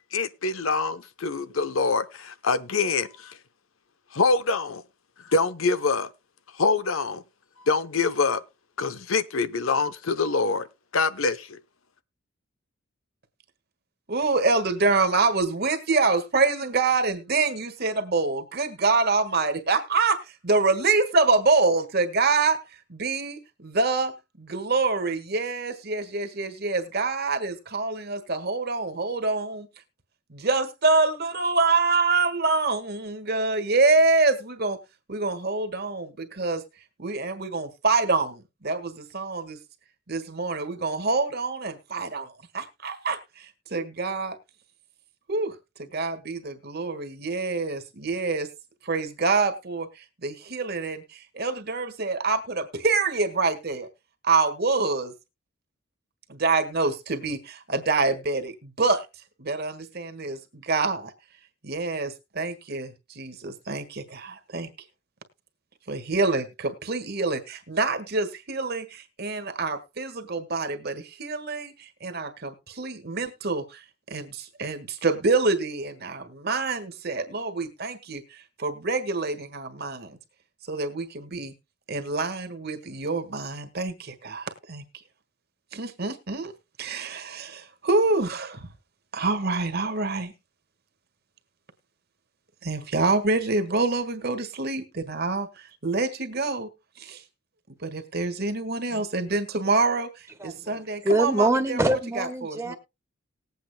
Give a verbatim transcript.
It belongs to the Lord. Again, hold on. Don't give up. Hold on. Don't give up, because victory belongs to the Lord. God bless you. Ooh, Elder Durham, I was with you. I was praising God, and then you said a bull. Good God Almighty. The release of a bull. To God be the glory. Yes, yes, yes, yes, yes. God is calling us to hold on, hold on. Just a little while longer. Yes, we're going we're going to hold on, because we and we're going to fight on. That was the song this this morning. We're going to hold on and fight on. To God, whew, to God be the glory. Yes, yes. Praise God for the healing. And Elder Durham said, I put a period right there. I was diagnosed to be a diabetic, but better understand this, God. Yes, thank you, Jesus. Thank you, God. Thank you for healing, complete healing, not just healing in our physical body, but healing in our complete mental and, and stability in our mindset. Lord, we thank you for regulating our minds so that we can be in line with your mind. Thank you, God. Thank you. Whew. All right, all right. And if y'all ready to roll over and go to sleep, then I'll let you go. But if there's anyone else, and then tomorrow is Sunday. Come Good on, Mama morning, Deborah, what good you got morning, for us? Jack.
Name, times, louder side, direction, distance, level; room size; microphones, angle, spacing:
voice 1, 0.1-3.4 4.1-4.8 5.2-6.1 6.5-7.2 7.6-8.4 8.8-10.7 10.9-11.6, left 4 dB, 85° left, 0.8 m, -25 dB
voice 2, 14.1-22.6 22.9-29.7 30.3-34.8 35.1-36.6 37.0-39.6 40.1-44.4 45.3-48.5 48.8-53.9 54.2-55.1 56.3-59.1 59.4-61.1 61.6-64.7 65.9-73.8 74.1-80.2 80.7-81.5 81.9-84.8 85.7-86.5 86.8-88.7 89.1-90.3 92.6-96.7 97.0-97.2 97.8-101.8 102.1-102.8, right 3 dB, 50° right, 1.5 m, -26 dB
voice 3, 100.4-102.8, right 1 dB, 15° right, 1.2 m, -25 dB
19.5 x 8.3 x 2.2 m
head